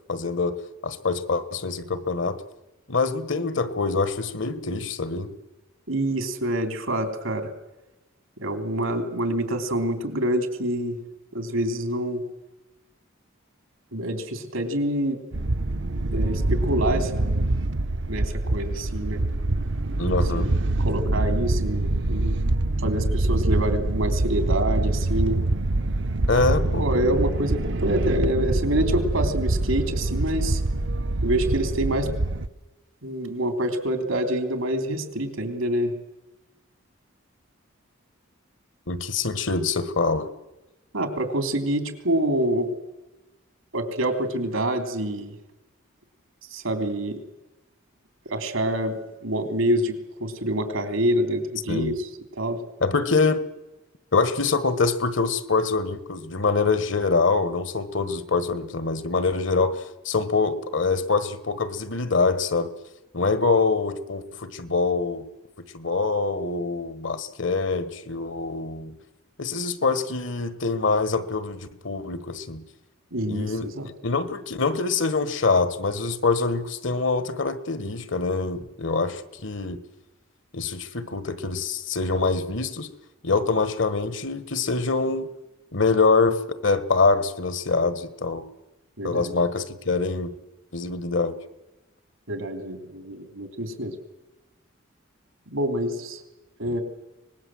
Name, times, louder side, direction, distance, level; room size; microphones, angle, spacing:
voice 1, 0.1-2.4 2.9-5.3 20.0-20.5 26.3-26.8 38.9-40.3 51.7-51.9 52.8-53.4 54.1-62.7 63.1-65.3 65.7-69.0 69.4-72.6 73.3-73.7 74.0-79.8 80.5-82.9 83.2-85.3 85.7-88.5 89.0-90.3 90.7-91.4, left 4 dB, 65° left, 1.5 m, -25 dB
voice 2, 5.9-7.5 8.4-11.0 11.3-12.2 13.9-15.2 16.1-17.4 18.1-19.2 20.1-20.5 20.8-22.4 22.8-25.4 26.8-30.6 31.2-32.1 33.0-35.9 40.9-42.7 43.7-45.4 46.5-47.2 48.3-48.9 49.2-49.9 50.2-52.1 52.4-52.6 73.1-73.9 89.0-89.3 92.3-93.9 95.5-96.2 96.6-96.8, right 1 dB, 85° right, 3.3 m, -26 dB
sound 1, 15.3-32.5, right 2 dB, 60° right, 0.8 m, -25 dB
24.0 x 20.0 x 7.8 m
head